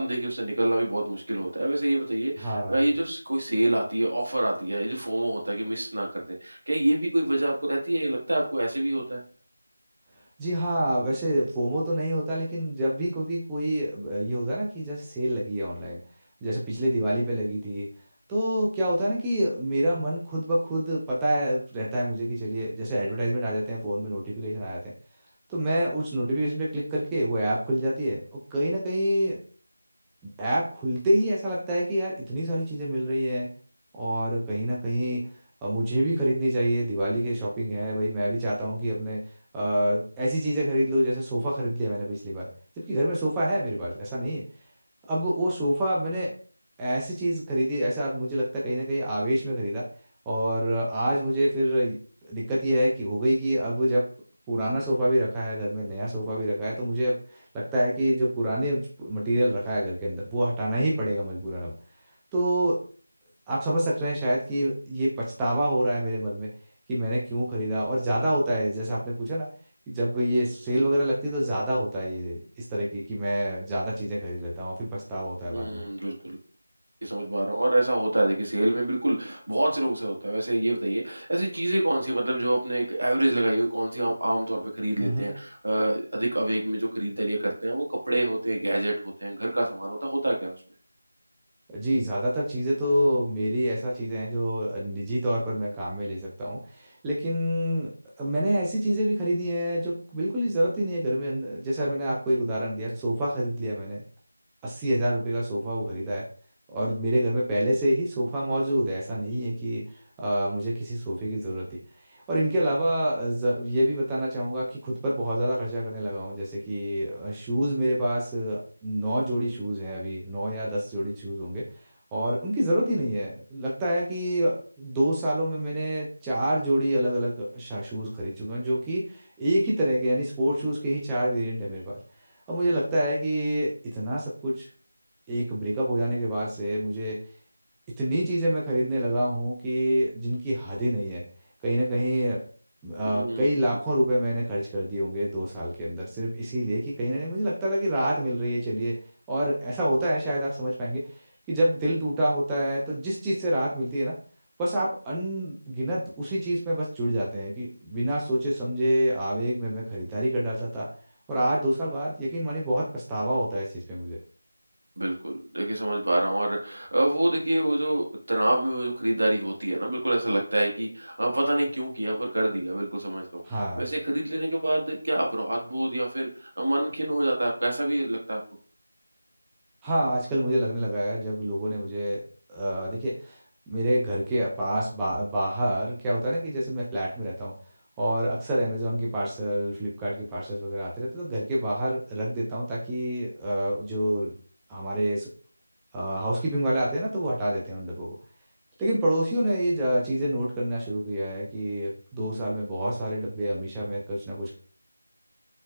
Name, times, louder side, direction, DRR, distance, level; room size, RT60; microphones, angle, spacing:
voice 1, 0.0-9.2 75.5-76.4 77.0-90.5 143.0-143.5 165.0-173.4 173.8-178.4, right 1 dB, 75° right, -1 dB, 1.2 m, -26 dB
voice 2, 2.4-2.9 10.4-16.0 16.4-17.9 18.3-24.9 25.5-29.4 30.2-33.5 33.9-35.3 35.6-39.2 39.5-42.5 42.8-44.4 45.1-46.3 46.8-49.9 50.3-52.0 52.3-54.1 54.5-61.7 62.3-62.8 63.5-66.5 66.9-69.5 69.9-75.8 85.0-85.3 91.7-97.9 98.2-104.0 104.6-106.3 106.7-109.8 110.2-111.8 112.1-121.7 122.1-132.0 132.5-134.7 135.3-137.2 138.0-141.2 141.6-142.4 142.8-149.0 149.3-151.1 151.5-154.2 154.6-160.9 161.3-164.2 173.4-173.8 179.8-182.2 182.5-183.4 183.7-187.5 188.0-194.3 194.7-195.3 195.9-198.1 198.8-204.5, right 1 dB, 10° right, -6 dB, 0.4 m, -27 dB
4.3 x 2.1 x 2.3 m, 0.43 s
figure-of-eight pair, 170°, 0 cm